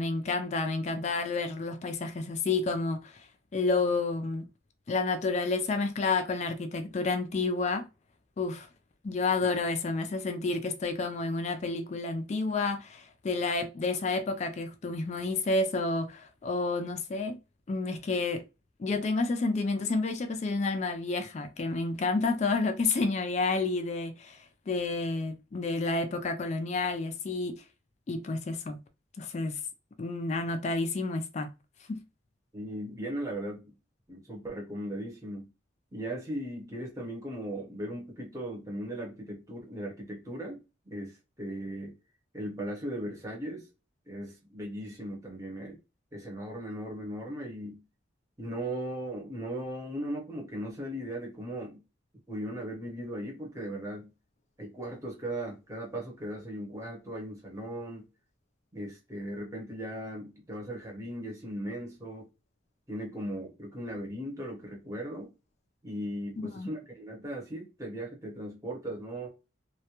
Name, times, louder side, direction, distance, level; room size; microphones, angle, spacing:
voice 1, 0.0-3.3 3.5-4.5 4.9-7.9 8.4-8.7 9.0-17.4 17.7-18.4 18.8-27.6 28.1-28.8 29.2-29.6 30.0-31.5 31.9-32.0 66.5-66.7, left 3 dB, 35° left, 0.3 m, -30 dB
voice 2, 32.5-33.6 34.1-35.5 35.9-41.9 42.3-43.7 44.1-45.8 46.1-47.8 48.4-51.8 52.3-54.1 54.6-58.0 58.7-62.3 62.9-65.3 65.8-69.3, right 1 dB, 15° right, 0.7 m, -38 dB
2.2 x 2.1 x 2.8 m
head